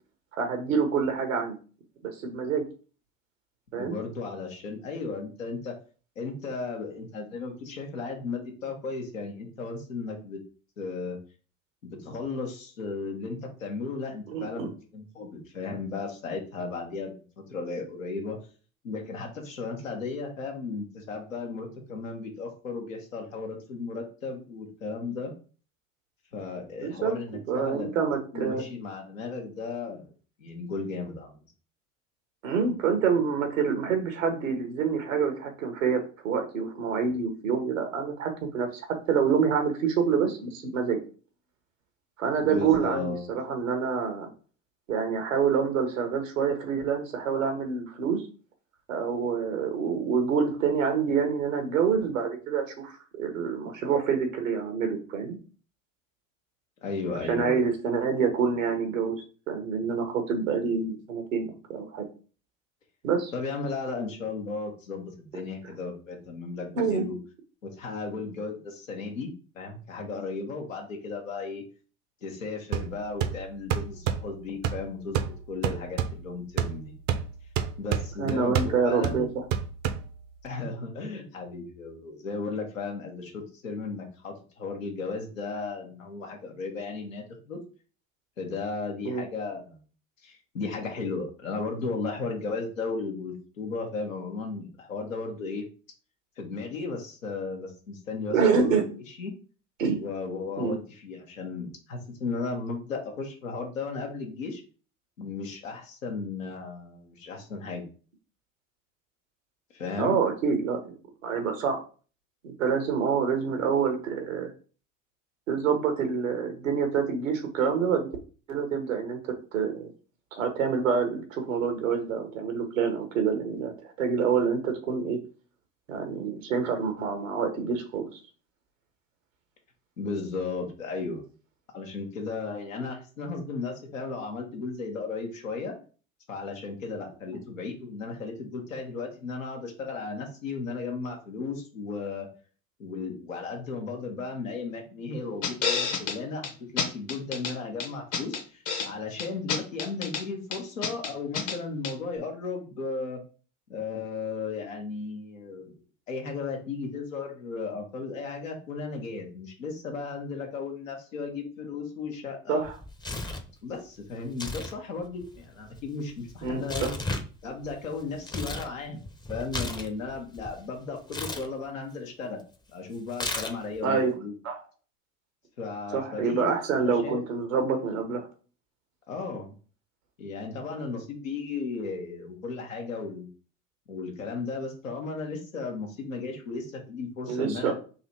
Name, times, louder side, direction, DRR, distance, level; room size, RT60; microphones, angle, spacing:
voice 1, 0.3-1.6 2.0-2.6 3.7-3.9 14.3-14.7 26.8-27.1 27.5-28.6 32.4-38.8 39.1-41.0 42.2-44.3 44.9-48.2 48.9-55.4 57.3-59.2 59.5-62.1 63.0-63.3 66.8-67.0 78.2-79.3 89.0-89.2 98.3-98.8 99.8-100.0 100.6-100.7 110.0-110.9 111.2-111.8 112.4-114.5 115.5-118.1 118.5-119.9 120.3-125.2 125.9-128.2 162.5-162.7 166.4-166.9 173.8-174.1 174.4-174.6 175.9-178.3 187.3-187.7, right 6 dB, 85° right, 5 dB, 1.2 m, -27 dB
voice 2, 3.8-5.7 6.2-10.4 10.8-11.2 11.8-17.2 17.5-18.4 18.8-25.3 26.3-28.0 28.3-30.1 30.4-31.4 42.4-43.3 56.8-57.6 63.3-67.2 67.6-71.6 72.2-76.9 77.8-79.3 80.4-87.6 88.4-89.8 90.2-95.7 96.4-99.3 100.0-104.6 105.2-107.8 109.7-110.2 130.0-131.2 131.7-135.7 136.3-142.3 142.8-153.2 153.7-155.8 156.1-162.6 163.6-166.9 167.4-169.0 169.3-172.4 172.7-174.3 175.6-177.2 179.1-179.6 180.2-183.3 183.9-187.7, left 4 dB, 90° left, 1 dB, 1.2 m, -35 dB
sound 1, 72.7-80.5, right 8 dB, 45° right, 0.6 m, -31 dB
sound 2, 145.4-146.2 146.4-146.5 146.8-147.5 147.8-148.9 149.2-150.2 150.5-151.6 151.8-151.9, left 6 dB, 50° left, 1.0 m, -29 dB
Tearing, 162.6-163.5 164.3-164.7 165.0-168.7 169.0-170.5 171.1-171.5 173.1-173.8, left 2 dB, 10° left, 0.6 m, -35 dB
4.0 x 2.8 x 4.4 m, 0.38 s
hypercardioid pair, 70°, 38 cm